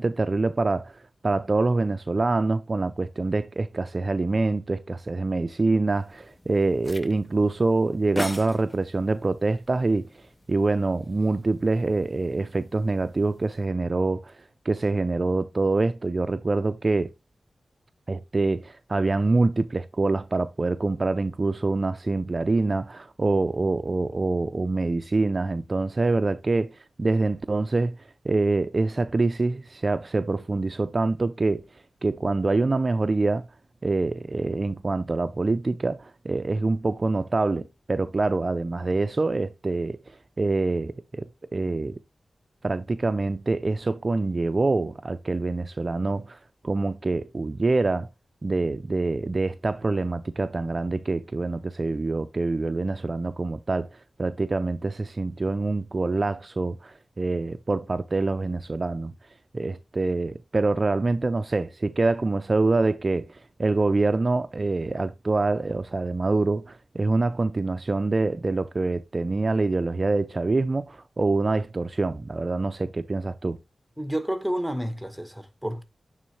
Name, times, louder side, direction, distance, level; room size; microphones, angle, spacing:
voice 1, 0.0-10.1 10.5-14.4 14.7-17.1 18.1-26.7 27.0-27.9 28.2-31.6 32.0-33.4 33.8-40.0 40.4-42.0 42.6-46.4 46.6-48.1 48.4-53.9 54.2-59.1 59.5-73.6, right 3 dB, 40° right, 0.4 m, -25 dB
sound 1, 5.9-13.7, left 1 dB, 15° left, 0.4 m, -42 dB
voice 2, 74.0-75.8, right 1 dB, ahead, 1.0 m, -30 dB
8.9 x 3.7 x 3.1 m
cardioid pair, 65°, 0 cm